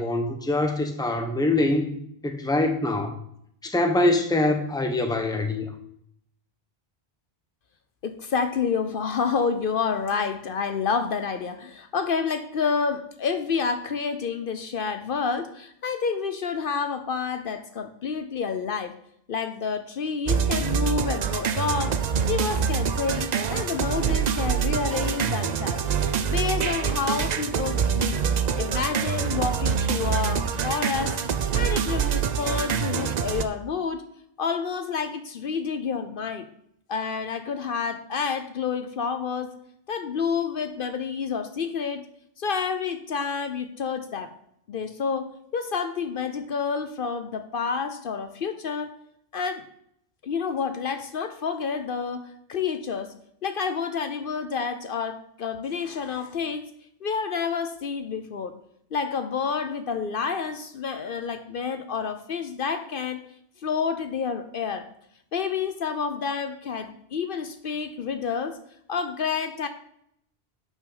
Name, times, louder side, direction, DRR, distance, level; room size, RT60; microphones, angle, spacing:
voice 1, 0.0-1.9 2.2-3.2 3.6-5.7, left 2 dB, 5° left, 5 dB, 0.8 m, -24 dB
voice 2, 8.0-18.9 19.3-25.8 26.3-28.2 28.6-31.2 31.5-34.0 34.4-36.5 36.9-39.5 39.9-42.1 42.4-44.3 44.7-48.9 49.3-49.6 50.2-53.1 53.4-56.7 57.0-58.5 58.9-63.2 63.6-64.9 65.3-68.6 68.9-69.7, left 5 dB, 60° left, 9 dB, 0.8 m, -29 dB
sound 1, 20.3-33.4, right 7 dB, 50° right, 0.6 m, -25 dB
11.5 x 5.8 x 3.9 m, 0.72 s
omnidirectional pair, 1.1 m